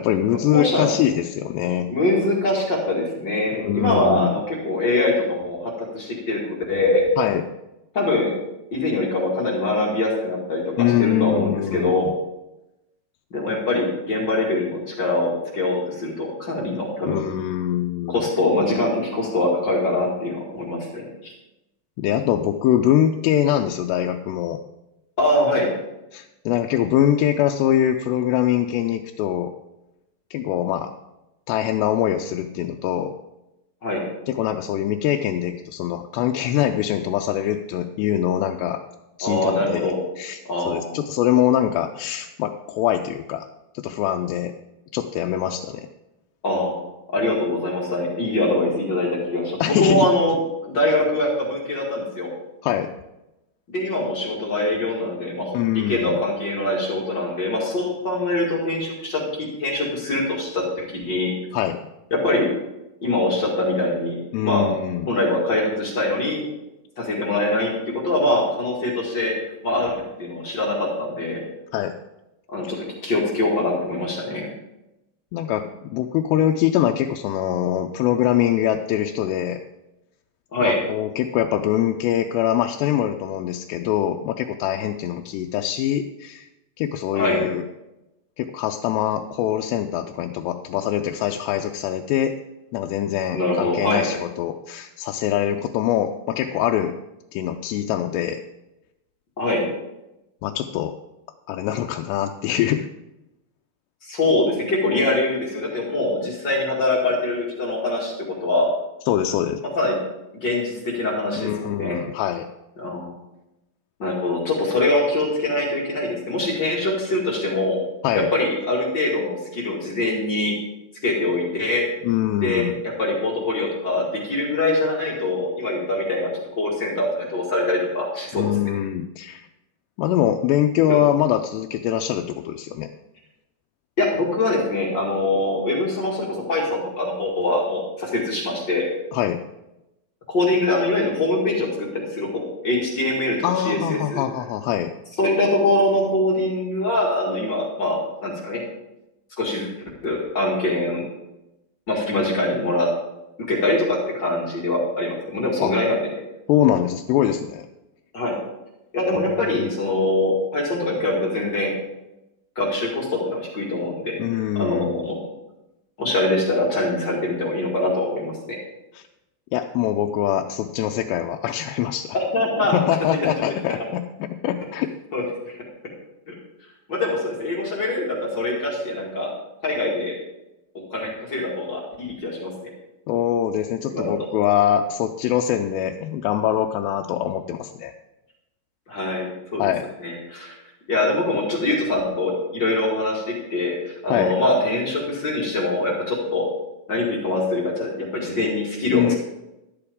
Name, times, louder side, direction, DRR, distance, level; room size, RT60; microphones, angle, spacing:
voice 1, 0.0-1.9 3.6-4.3 7.2-7.4 10.8-12.1 17.1-18.3 22.0-24.6 26.1-29.5 30.3-30.9 31.5-33.1 34.3-38.8 39.2-40.4 40.7-43.5 43.7-44.5 44.9-45.9 49.6-50.1 52.6-52.9 55.5-56.2 61.5-61.8 64.3-65.1 71.7-71.9 75.3-79.6 80.6-86.5 86.8-87.6 88.4-92.3 92.7-96.9 97.3-98.4 100.4-100.9 101.5-102.9 109.1-109.6 111.3-112.5 118.0-118.3 122.0-122.8 128.3-129.5 130.0-132.9 139.1-139.4 143.4-144.9 155.6-155.7 156.5-157.7 159.6-159.7 164.2-165.1 168.9-169.0 169.5-172.2 172.7-174.9 183.1-187.9 189.6-189.9 194.1-194.3 198.9-199.2, left 11 dB, 85° left, 4 dB, 2.7 m, -23 dB
voice 2, 0.5-0.9 1.9-7.1 7.9-8.3 8.7-12.1 13.3-17.2 18.1-21.3 25.2-25.7 33.8-34.0 39.2-40.0 40.5-41.0 46.4-46.7 47.1-50.4 50.6-52.3 53.7-61.3 62.1-62.5 63.0-64.7 65.1-66.5 67.0-67.7 68.0-69.4 69.6-69.9 70.2-71.4 72.5-74.5 80.5-80.8 87.1-87.4 93.3-94.1 99.4-99.6 104.0-108.7 109.8-110.0 110.4-112.0 112.8-113.1 114.0-117.8 118.1-120.6 121.0-121.9 122.4-128.5 130.9-131.0 134.0-138.9 140.3-141.7 141.9-143.4 143.6-144.2 145.2-148.6 149.4-149.7 150.0-151.0 151.9-152.9 153.5-156.0 158.1-158.4 158.9-161.7 162.6-164.2 164.6-165.2 166.0-168.6 172.1-173.5 175.1-175.6 176.3-176.4 176.9-179.3 179.6-180.2 180.7-182.5 183.9-184.1 188.9-189.3 189.5-189.7 190.0-190.5 190.9-193.2 193.5-196.5 196.9-199.2, left 2 dB, 40° left, -3 dB, 1.9 m, -23 dB
12.5 x 11.5 x 3.6 m, 0.94 s
omnidirectional pair, 4.8 m